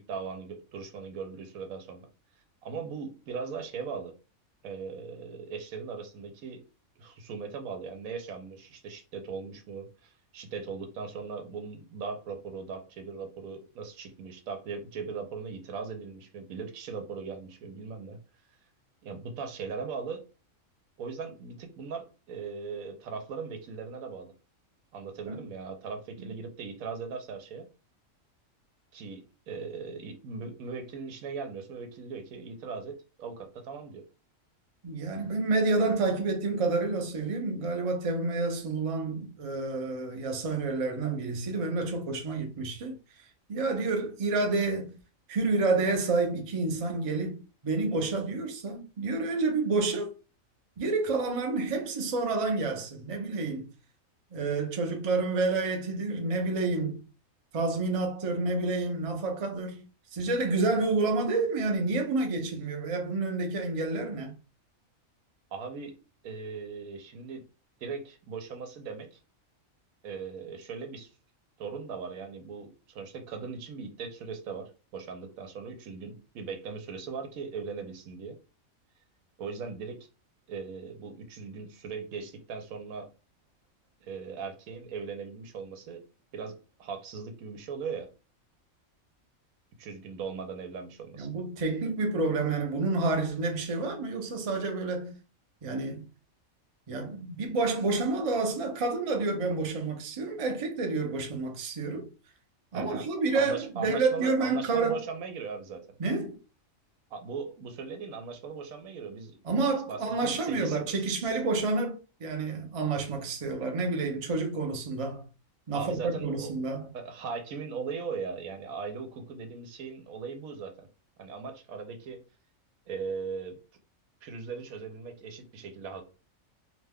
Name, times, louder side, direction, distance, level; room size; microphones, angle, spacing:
voice 1, 0.0-2.1 2.6-4.1 4.6-6.6 7.0-18.2 19.0-20.2 21.0-24.3 24.9-27.7 28.9-34.0 65.5-66.0 66.2-67.5 67.8-69.2 70.0-71.1 71.6-78.4 79.4-80.0 80.5-83.1 84.0-86.0 86.3-88.1 89.8-91.3 102.7-103.0 103.3-105.9 107.1-109.4 109.9-110.8 111.1-111.2 115.7-116.5 116.9-120.9 121.2-122.2 122.9-123.6 124.2-126.0, right 5 dB, 90° right, 1.1 m, -39 dB
voice 2, 34.8-45.0 45.3-50.1 50.8-53.7 54.3-57.0 57.5-59.8 60.1-64.3 91.1-95.2 95.6-96.0 96.9-102.1 102.7-105.0 106.0-106.4 109.4-115.3 115.7-116.8, right 3 dB, 40° right, 0.5 m, -29 dB
2.8 x 2.2 x 3.4 m
omnidirectional pair, 1.4 m